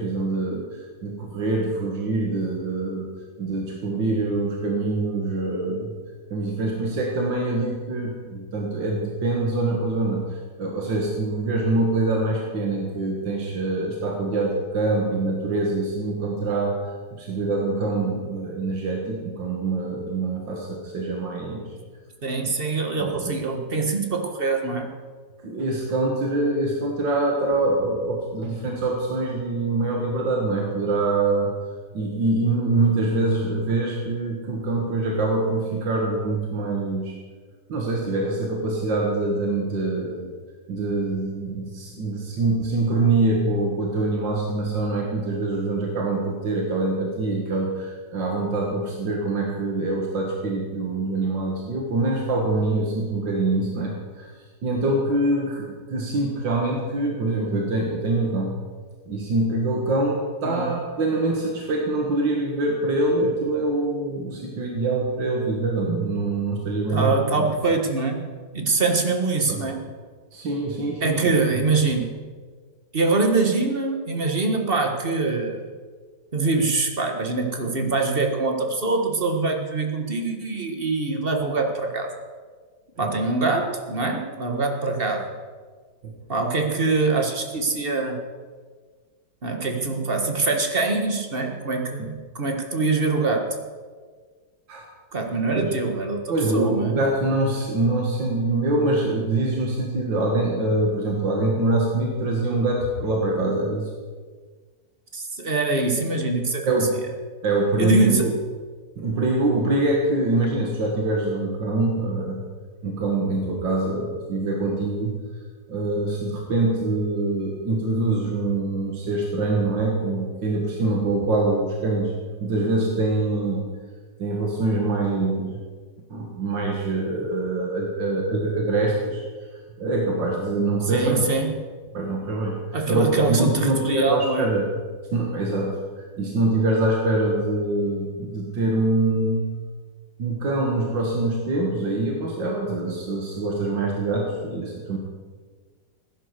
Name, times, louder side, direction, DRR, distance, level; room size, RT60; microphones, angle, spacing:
voice 1, 0.0-3.1 3.4-6.0 6.3-21.7 23.0-23.3 25.4-31.5 31.9-37.1 37.7-40.3 40.7-54.3 54.6-58.5 59.1-67.5 69.5-69.7 70.3-71.2 83.0-83.1 86.0-86.2 92.0-92.1 94.7-94.9 95.5-95.7 96.3-103.9 106.7-106.9 107.4-108.3 109.0-112.4 112.8-115.2 115.7-122.1 122.4-123.7 124.2-125.6 126.1-129.2 129.8-131.2 131.9-134.6 135.1-139.5 140.2-145.0, right 2 dB, 90° right, -1 dB, 2.5 m, -24 dB
voice 2, 22.2-24.9 60.4-60.7 66.9-68.2 68.5-69.8 71.0-72.2 72.9-75.6 76.3-82.2 83.0-85.3 86.3-88.2 89.4-93.5 95.1-97.0 105.1-106.9 107.8-108.4 130.9-131.6 132.7-134.5, right 3 dB, 30° right, 4 dB, 1.7 m, -24 dB
16.0 x 10.5 x 6.8 m, 1.5 s
omnidirectional pair, 1.9 m